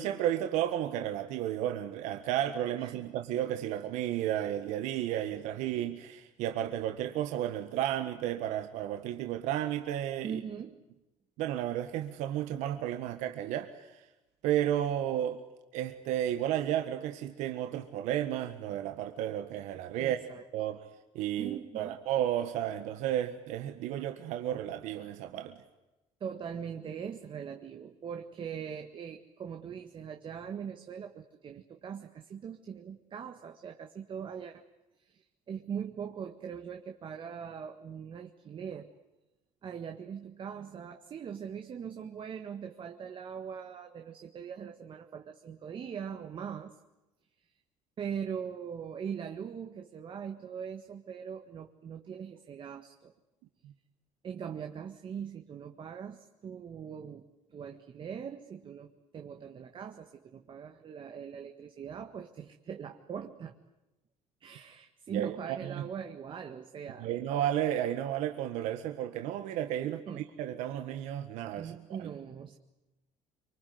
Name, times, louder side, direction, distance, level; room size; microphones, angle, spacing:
voice 1, 0.0-10.4 11.4-14.0 14.4-15.4 15.7-20.2 20.5-20.9 21.1-25.6 65.1-65.3 65.8-65.9 67.0-72.1, right 11 dB, 85° right, 1.6 m, -33 dB
voice 2, 10.2-10.8 20.0-20.4 21.3-22.0 26.2-34.6 35.0-38.9 39.6-46.7 48.0-53.1 54.2-63.5 64.4-67.1 69.8-70.3 71.6-72.6, right 7 dB, 45° right, 1.8 m, -41 dB
25.5 x 24.0 x 9.5 m
cardioid pair, 110°, 12 cm